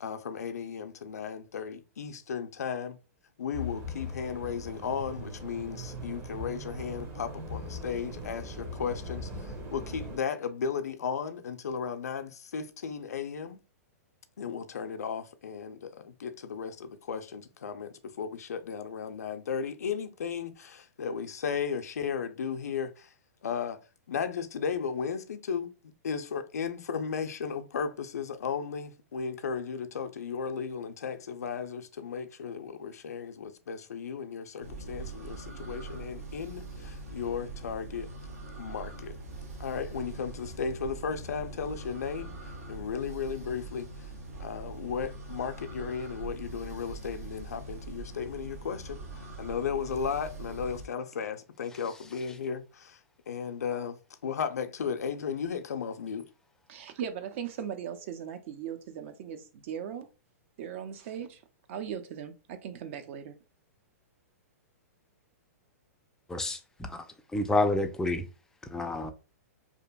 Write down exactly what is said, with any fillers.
uh, from eight A M to nine thirty Eastern Time. We will keep hand raising on, which means you can raise your hand, pop up on the stage, ask your questions. We'll keep that ability on until around nine fifteen A M and we'll turn it off and uh, get to the rest of the questions and comments before we shut down around nine thirty. Anything that we say or share or do here, uh, not just today, but Wednesday too, is for informational purposes only. We encourage you to talk to your legal and tax advisors to make sure that what we're sharing is what's best for you in your circumstance, in your situation, and in your target market. All right, when you come to the stage for the first time, tell us your name and really, really briefly uh, what market you're in and what you're doing in real estate, and then hop into your statement and your question. I know that was a lot, and I know that was kind of fast, but thank y'all for being here. And uh, we'll hop back to it. Adrian, you had come off mute. Yeah, but I think somebody else is, and I can yield to them. I think it's Daryl. They're on the stage. I'll yield to them. I can come back later. In private equity, uh,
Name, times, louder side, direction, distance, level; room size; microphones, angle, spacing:
voice 1, 0.0-3.0 3.4-13.6 14.4-23.1 23.4-23.8 24.1-38.1 38.6-39.2 39.6-44.1 44.4-53.0 53.3-56.3, left 6 dB, 85° left, 0.4 m, -35 dB
sound 1, 3.5-10.2, left 1 dB, 35° right, 0.8 m, -40 dB
sound 2, 34.6-50.9, right 3 dB, 80° right, 0.8 m, -42 dB
voice 2, 56.7-60.1 60.6-61.4 61.7-63.3, right 8 dB, 55° right, 0.5 m, -38 dB
voice 3, 66.3-67.1 67.3-68.3 68.7-69.1, left 2 dB, 5° left, 0.3 m, -29 dB
2.7 x 2.5 x 2.2 m
hypercardioid pair, 120°, 8 cm